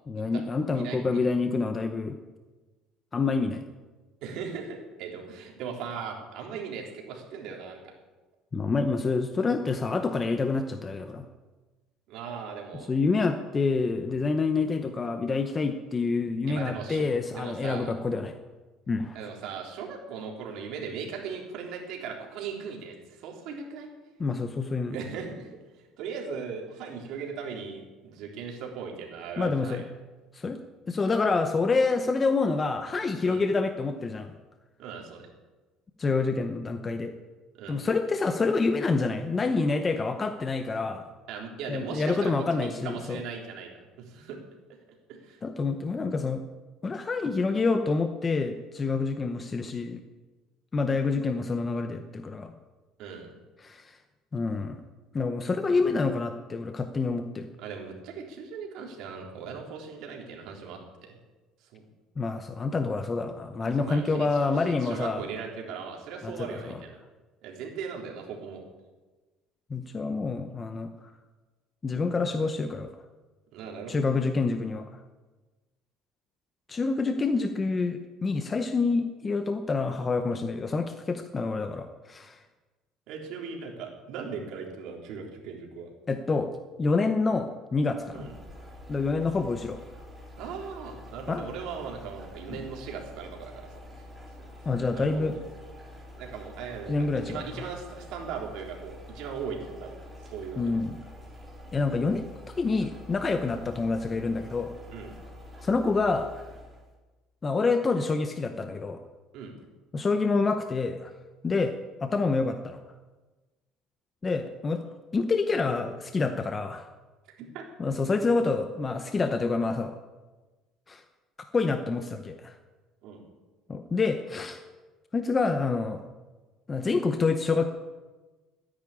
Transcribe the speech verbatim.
何あんたが高価美大に行くのはだいぶあんま意味ない。え、でも、でもさ、あんま意味ないやつ結構知ってんだよな、なんか。まあ、まあ、まあ、それ、それだってさ、後からやりたくなっちゃっただけだから。まあ、でも。そういう夢あって、デザイナーになりたいとか、美大行きたいっていう夢があって、あの選ぶ学校ではない。うん。でもさ、小学校の頃の夢で明確にこれになりたいから、ここに行くみたいなやつ、そうそういなくない？まあ、そうそうそういうの。とりあえず、範囲広げるために受験しとこうみたいな。まあ、でもそれ、それ、そう、だから、それ、それで思うのが、範囲広げるためって思ってるじゃん。うん、そうね。中学受験の段階で。うん、でも、それってさ、それは夢なんじゃない？何になりたいか分かってないから、いやでもやることも分かんないし。かもしれないじゃないな。だと思って、俺なんかその、俺は範囲広げようと思って、中学受験もしてるし、まあ、大学受験もその流れでやってるから。うん。うん。でも、それが夢なのかなって、俺勝手に思ってる。あ、でも、ぶっちゃけ中秋に関しては、なんか親の方針じゃないみたいな話もあって。そう。まあそう、あんたのところはそうだろうな。周りの環境があまりにもさ。入れられてるから、それはそうだよねみたいな。前提なんだよな、ここも。うちはもう、あの、自分から志望してるから。中学受験塾には。中学受験塾に最初に入れようと思ったら母親かもしれないけど、そのきっかけ作ったのは俺だから。え、ちなみになんか、何年から行ってたの？中学受験塾は。えっと、よねんのにがつから。だよねんのほぼ後ろ。ああ、なるほど。俺はなんかよねんのしがつからとかだからさ。あ、じゃあだいぶ。なんかもう、えー、いちねんぐらい違う。一番、一番スタンダードというか、一番多いって言ったら、そういう。うん。いや、なんかよねんの時に仲良くなった友達がいるんだけど、うん、その子が、まあ、俺当時将棋好きだったんだけど、うん、将棋も上手くて、で、頭も良かったの。で、インテリキャラ好きだったから、そう、そいつのこと、まあ好きだったというか、まあそう、かっこいいなって思ってたわけ。うん、で、そいつが、あの、全国統一小学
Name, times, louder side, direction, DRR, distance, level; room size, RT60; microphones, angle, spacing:
voice 1, 0.1-2.2 3.1-3.6 8.5-11.2 12.9-18.3 18.9-19.2 24.2-24.9 29.4-29.8 30.3-30.6 30.9-34.3 36.0-37.1 37.7-41.0 41.7-43.2 45.4-46.5 46.8-50.0 50.7-52.5 53.6-53.9 54.3-54.8 55.1-57.5 62.2-65.3 66.2-66.8 69.7-70.9 71.8-72.9 73.9-74.9 76.7-82.4 86.1-86.5 86.8-88.3 88.9-89.8 91.3-91.4 92.5-92.6 94.6-95.4 96.9-97.7 100.6-101.0 101.7-102.2 102.6-104.7 105.6-106.3 107.4-109.0 109.9-111.1 111.4-111.8 112.0-112.8 114.2-114.8 115.1-116.9 117.8-120.0 120.9-121.0 121.5-122.5 123.7-124.6 125.1-126.0 126.7-127.6, left 4 dB, 20° left, 7 dB, 0.8 m, -27 dB
voice 2, 0.7-1.2 4.2-7.9 12.1-12.9 16.5-17.1 17.3-17.9 19.1-23.9 24.9-25.6 26.0-29.8 33.2-33.4 34.8-35.3 37.6-37.8 41.3-43.7 44.0-44.4 45.1-45.4 53.0-53.3 57.6-61.2 61.7-61.8 63.6-67.0 67.4-68.6 73.5-74.2 83.1-85.9 88.1-88.3 90.4-93.8 94.9-95.4 96.2-96.9 97.2-99.9 100.2-100.7 104.9-105.1 109.3-109.5 117.5-117.6 123.0-123.2, right 6 dB, 65° right, 0 dB, 3.6 m, -38 dB
sound 1, 88.0-106.9, left 1 dB, 10° right, 3.7 m, -46 dB
13.5 x 10.0 x 8.6 m, 1.2 s
cardioid pair, 135°, 0 cm